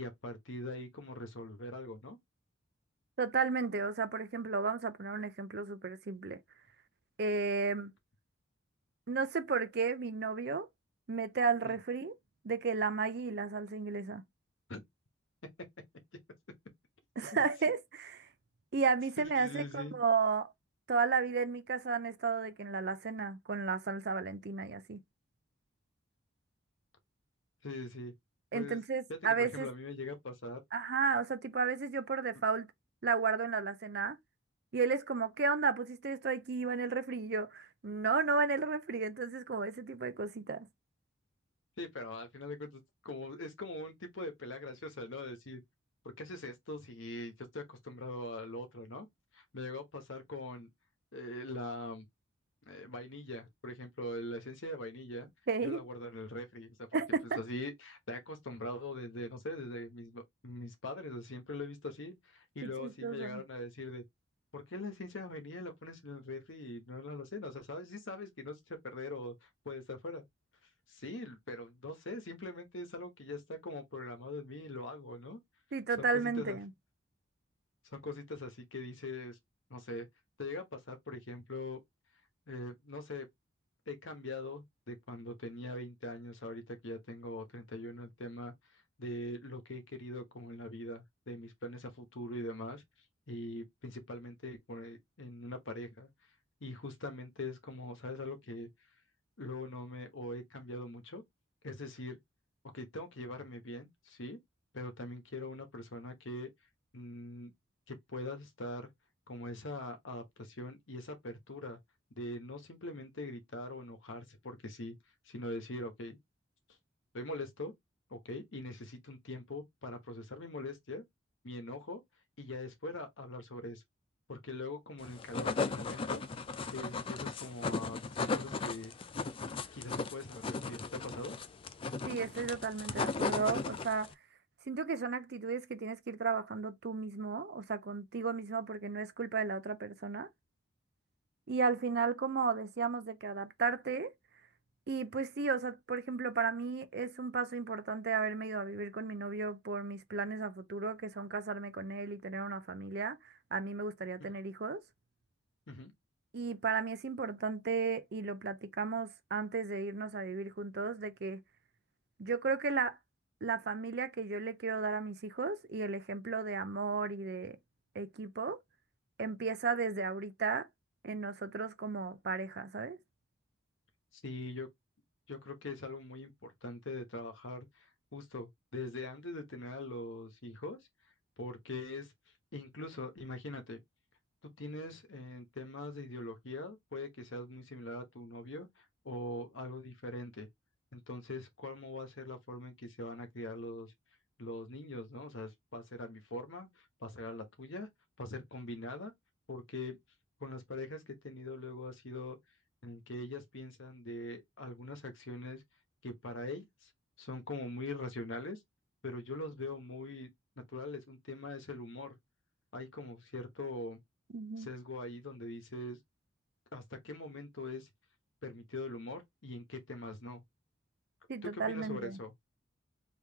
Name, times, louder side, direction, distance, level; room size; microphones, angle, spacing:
voice 1, 0.0-2.2 11.6-11.8 14.7-14.8 17.3-17.4 19.2-20.0 27.6-28.1 28.5-28.8 29.1-30.6 41.8-45.6 46.2-49.1 49.3-50.7 51.1-52.1 52.7-55.3 55.6-56.9 57.4-64.0 64.5-70.2 70.9-75.4 76.0-76.1 76.4-76.6 77.9-79.4 79.7-80.1 80.4-81.8 82.5-83.3 83.9-88.5 89.0-92.8 93.3-96.1 96.6-98.7 99.4-101.2 101.6-102.2 102.7-104.4 104.7-106.5 106.9-107.5 107.9-108.9 109.3-111.8 112.2-114.9 115.3-116.2 117.1-117.7 118.1-121.0 121.4-122.0 122.4-123.8 124.3-126.2 126.7-128.9 129.7-131.3 155.7-155.9 174.1-174.7 175.3-180.8 181.4-182.1 182.5-183.8 184.4-190.5 190.9-193.9 194.4-197.9 198.2-199.1 199.5-200.0 200.4-202.4 202.8-205.6 206.0-206.9 207.2-208.6 209.0-210.3 210.7-212.1 212.7-214.0 214.6-216.0 216.7-217.9 218.4-220.4 221.4-222.3, left 2 dB, 80° left, 1.0 m, -42 dB
voice 2, 3.2-6.4 7.2-7.9 9.1-10.7 11.1-12.1 12.4-14.2 17.2-18.3 18.7-20.5 20.9-25.0 28.5-29.7 30.7-32.7 33.0-34.2 34.7-40.7 55.5-55.8 56.9-57.4 62.6-63.4 75.7-76.7 132.0-134.1 134.7-140.3 141.5-144.1 144.9-153.2 153.5-154.8 156.3-161.4 162.2-163.0 163.4-167.6 167.9-168.6 169.2-170.7 171.0-173.0 214.3-214.7 221.3-222.2, right 5 dB, 55° right, 0.5 m, -33 dB
sound 1, 125.0-134.1, left 4 dB, 25° left, 0.3 m, -36 dB
3.6 x 2.9 x 2.8 m
head